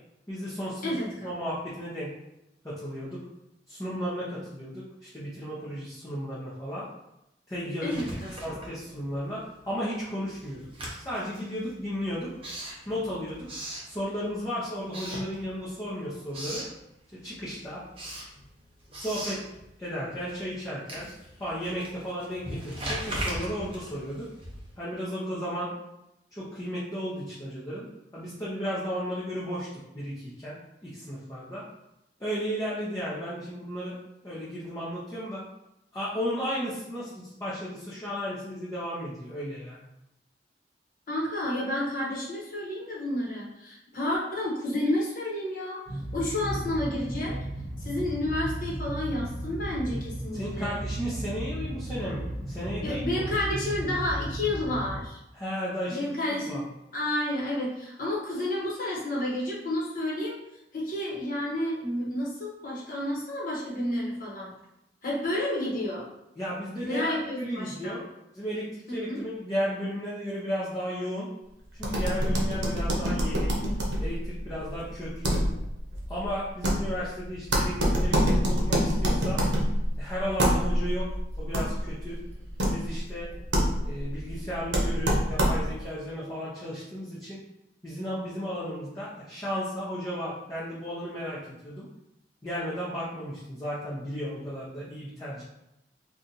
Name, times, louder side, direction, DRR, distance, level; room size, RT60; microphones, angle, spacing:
voice 1, 0.3-0.9 1.2-2.1 2.6-3.2 3.7-6.8 7.5-8.0 8.4-10.7 11.0-12.3 12.9-13.5 13.8-16.6 17.1-17.8 18.9-19.4 19.8-21.1 21.4-24.3 24.8-25.7 26.3-27.9 28.1-30.6 30.8-31.7 32.2-33.9 34.2-35.4 35.9-39.8 50.3-53.2 55.3-56.6 66.4-68.0 68.3-71.3 71.7-73.5 74.0-75.4 76.1-79.4 80.0-81.1 81.4-82.2 82.7-83.3 83.8-87.4 87.8-91.9 92.4-95.4, equal, 20° left, -9 dB, 0.7 m, -34 dB
voice 2, 0.8-1.3 7.8-8.3 41.1-45.8 46.1-47.4 47.8-50.7 52.8-55.2 55.9-56.6 56.9-60.4 60.7-64.5 65.0-66.0 66.8-67.9 68.9-69.2, left 1 dB, 50° left, -5 dB, 1.1 m, -30 dB
Writing, 7.8-9.4 9.7-14.5 14.8-15.8 16.1-16.8 17.2-24.9, right 1 dB, 30° right, 0.8 m, -39 dB
sound 1, 45.9-55.0, right 1 dB, 70° left, 1.2 m, -35 dB
sound 2, 71.8-85.9, equal, 80° right, 0.7 m, -27 dB
2.8 x 2.4 x 3.9 m, 0.87 s
head